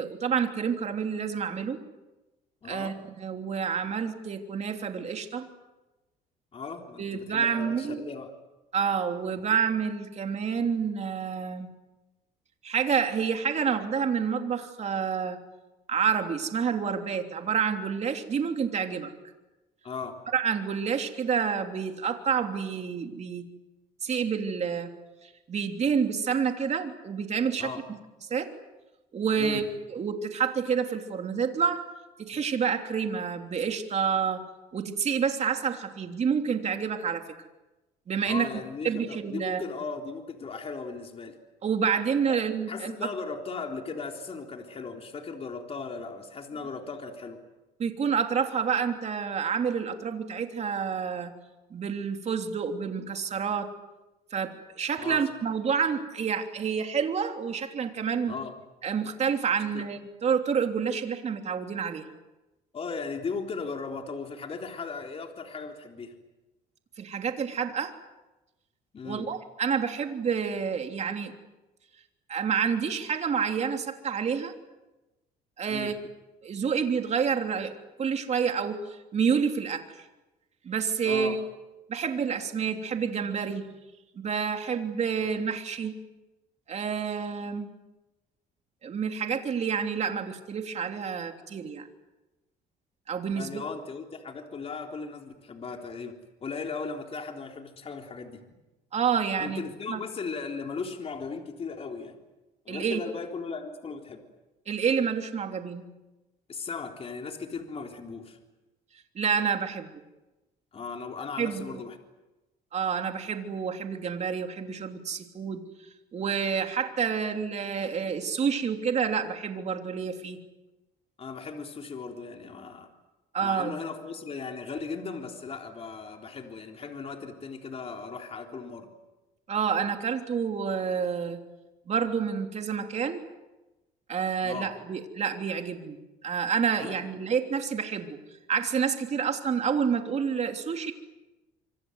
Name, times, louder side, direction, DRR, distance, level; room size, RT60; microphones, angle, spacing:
voice 1, 0.0-1.8 2.7-5.5 7.0-8.0 8.7-11.7 12.6-15.4 15.9-19.1 20.3-23.5 24.0-24.9 25.2-27.7 28.3-28.5 29.1-31.8 32.2-34.4 34.7-37.2 38.1-38.5 38.8-39.6 41.6-42.9 47.8-51.3 51.7-53.7 54.3-58.3 58.8-62.0 67.0-67.9 69.0-71.3 72.3-74.5 75.6-76.0 76.4-77.7 78.0-78.8 79.1-79.8 80.6-81.4 81.9-83.7 84.2-85.9 86.7-87.7 88.8-91.9 93.1-93.6 98.9-99.6 99.9-100.0 102.7-103.0 104.7-105.8 109.1-109.9 111.4-111.8 112.7-115.6 116.1-120.4 123.3-123.8 129.5-131.4 131.9-133.2 134.1-136.0 136.2-138.2 138.5-140.9, right 6 dB, 40° right, 5 dB, 3.3 m, -28 dB
voice 2, 2.6-2.9 6.5-8.3 19.8-20.2 27.6-27.8 29.4-29.6 38.3-41.4 42.3-42.4 42.7-47.4 55.0-55.2 58.3-58.5 59.7-59.9 62.7-66.1 68.9-69.3 75.7-75.9 81.0-81.4 85.2-85.3 93.4-96.1 96.4-98.4 99.4-102.2 102.7-104.3 106.5-108.4 110.7-112.0 121.2-122.9 123.4-128.9 134.4-134.7 136.8-137.0, left 4 dB, 35° left, 3 dB, 3.7 m, -37 dB
26.0 x 25.5 x 8.2 m, 1.0 s
cardioid pair, 110°, 17 cm